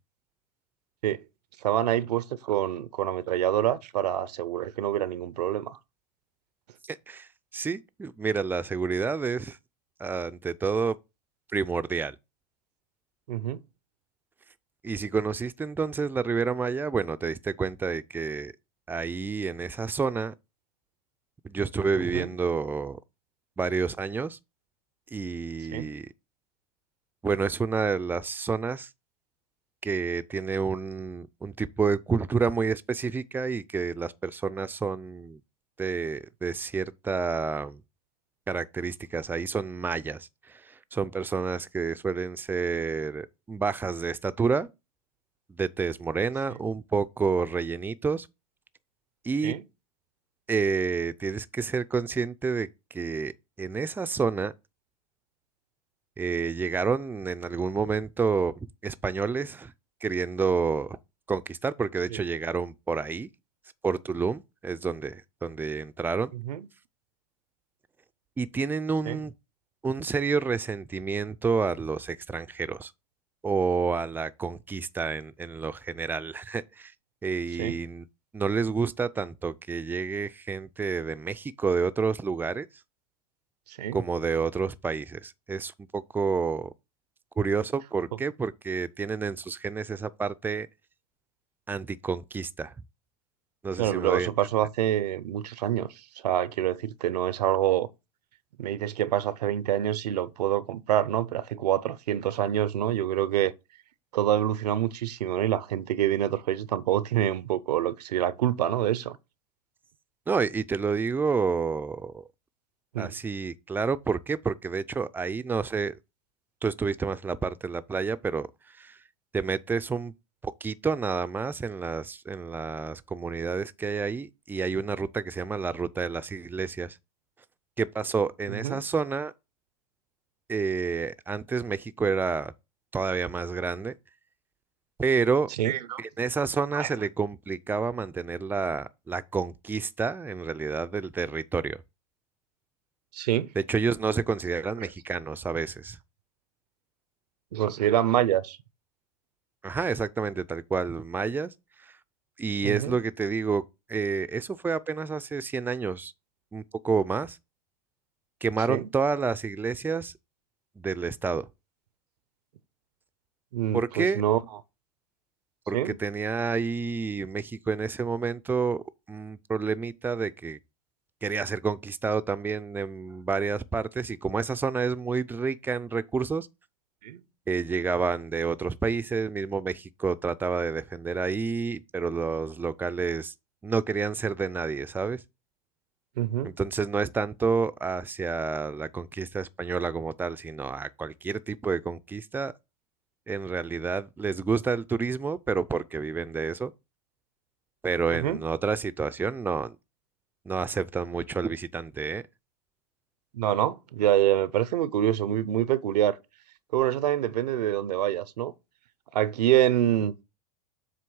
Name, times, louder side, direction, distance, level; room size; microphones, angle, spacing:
voice 1, 1.6-5.8 13.3-13.6 22.1-22.3 25.7-25.9 49.4-49.6 62.1-62.2 66.4-66.7 69.1-69.2 77.6-77.8 83.7-84.0 93.8-95.9 96.2-97.9 98.6-103.5 104.1-109.2 112.9-113.1 128.5-128.8 135.6-136.0 136.7-136.9 143.1-143.5 144.8-144.9 147.5-148.6 152.6-153.0 158.7-158.9 163.5-164.4 165.7-166.0 177.0-177.2 186.2-186.5 198.1-198.4 203.3-206.2 206.7-208.5 209.1-210.1, right 12 dB, 85° right, 0.7 m, -26 dB
voice 2, 6.8-9.6 10.0-11.0 11.5-12.2 14.8-18.5 18.9-20.3 21.4-23.0 23.6-24.4 25.1-26.1 27.2-28.9 29.8-35.4 35.8-37.8 38.5-44.7 45.5-48.3 49.2-49.6 50.5-53.3 53.6-54.5 56.2-59.7 60.0-61.0 61.3-63.3 63.8-66.3 68.4-69.3 69.8-72.9 73.4-76.9 77.2-78.1 78.3-82.7 83.9-86.7 87.4-90.7 91.7-92.7 93.6-94.3 110.3-112.2 113.0-116.0 116.6-118.5 118.8-119.0 119.3-120.1 120.4-127.0 127.8-129.3 130.5-132.5 132.9-133.9 135.0-135.5 136.0-141.8 143.6-146.0 149.6-151.5 151.8-151.9 152.4-153.6 153.9-156.1 156.5-157.4 158.4-160.1 160.8-161.5 163.7-164.2 165.7-170.6 171.2-176.5 177.5-183.3 183.6-185.2 186.4-192.5 193.3-196.7 197.8-199.7 200.5-202.2, right 5 dB, 10° right, 0.4 m, -29 dB
7.6 x 3.1 x 6.2 m
supercardioid pair, 120°, 20 cm